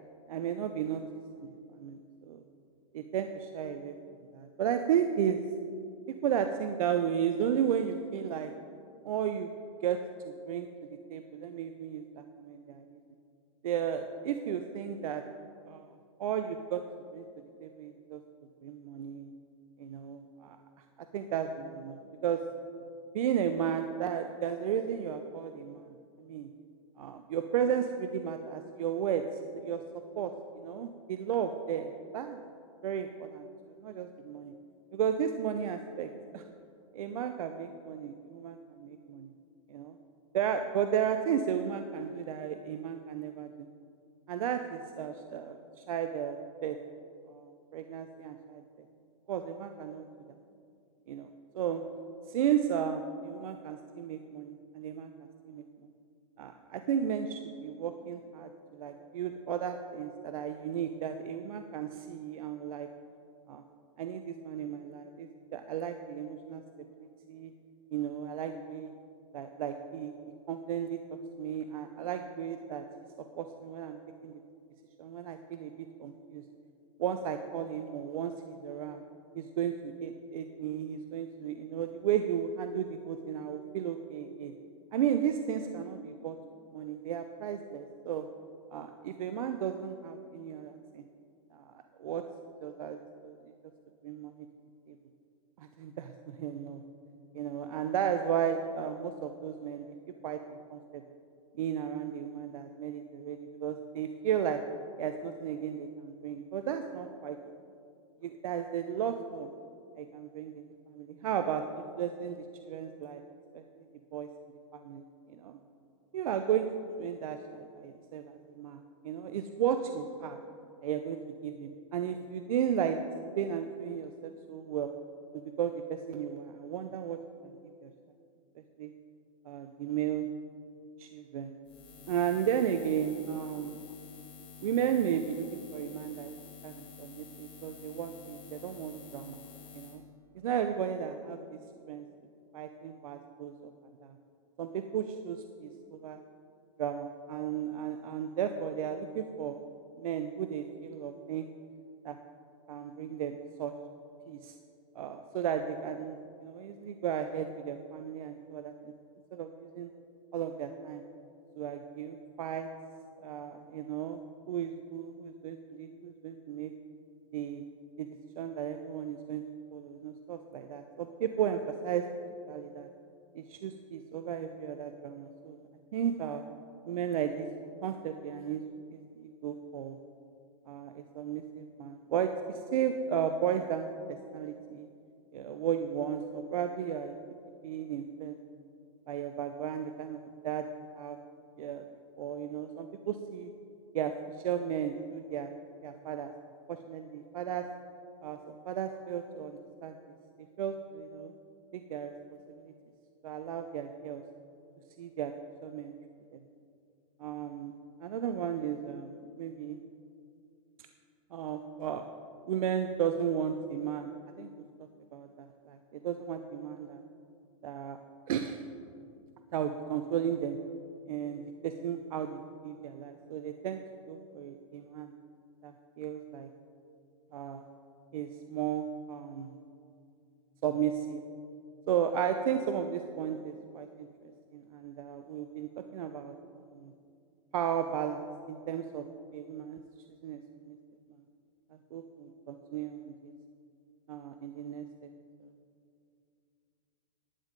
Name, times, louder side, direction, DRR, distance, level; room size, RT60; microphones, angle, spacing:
voice 1, 0.3-1.0 1.4-2.4 2.9-3.9 4.3-5.4 6.1-8.5 9.0-9.5 9.8-10.0 10.2-13.0 13.6-15.2 15.7-15.9 16.2-16.8 17.1-17.3 17.6-18.2 18.6-19.3 19.8-20.6 21.1-22.4 23.1-26.5 27.0-29.2 29.5-29.8 30.2-32.4 32.8-34.5 34.9-36.4 36.9-39.3 39.7-40.0 40.3-43.7 44.3-45.6 45.9-46.8 47.3-48.6 49.3-50.1 51.1-51.3 51.5-51.8 52.3-55.9 56.4-62.9 63.5-63.6 64.0-66.9 67.3-67.5 67.9-68.9 69.3-70.1 70.5-72.8 73.4-74.0 74.2-74.4 75.0-76.4 77.0-79.0 79.3-84.5 84.9-86.4 86.7-88.2 88.7-91.0 91.5-91.7 92.0-92.2 92.6-93.5 94.0-94.5 94.9-95.0 95.6-96.8 97.3-99.9 100.2-101.0 101.5-104.6 105.0-107.4 108.2-109.5 110.0-113.2 113.5-113.9 114.1-114.3 114.7-115.6 116.1-116.7 117.0-120.4 120.8-123.0 123.4-124.9 125.3-127.6 127.8-127.9 128.8-128.9 129.4-130.3 131.0-131.5 132.1-133.8 134.6-136.3 136.6-139.4 139.7-140.0 140.3-141.6 141.9-142.0 142.5-143.7 144.0-144.2 144.6-146.2 146.8-149.6 150.0-151.5 152.0-152.2 152.7-153.7 154.3-154.6 154.9-158.9 159.3-159.9 160.3-161.0 161.6-162.7 163.2-164.2 164.5-166.7 167.3-167.6 168.0-168.1 168.4-169.4 169.7-172.0 172.5-172.9 173.3-176.4 176.9-180.0 180.7-183.9 184.3-184.9 185.3-187.2 187.6-188.4 189.1-190.7 190.9-191.2 191.6-191.8 192.2-193.5 193.9-195.5 195.8-196.3 196.7-197.6 198.2-199.9 200.6-201.3 201.7-202.1 202.6-202.7 203.2-204.2 205.0-205.3 205.6-205.9 206.3-206.4 207.2-207.7 208.0-209.8 211.3-212.0 212.5-214.1 214.4-214.5 215.1-217.0 217.6-218.0 218.3-218.6 219.5-220.6 221.1-223.8 224.1-225.1 225.6-226.5 227.3-227.6 228.1-229.5 230.6-231.2 231.9-236.9 237.5-239.1 239.3-239.8 240.2-240.8 241.9-243.3 244.1-244.8, right 9 dB, 70° right, 8 dB, 0.6 m, -34 dB
Buzz, 131.6-140.0, left 5 dB, 25° left, 1.6 m, -50 dB
11.0 x 9.2 x 5.1 m, 2.4 s
hypercardioid pair, 125°, 19 cm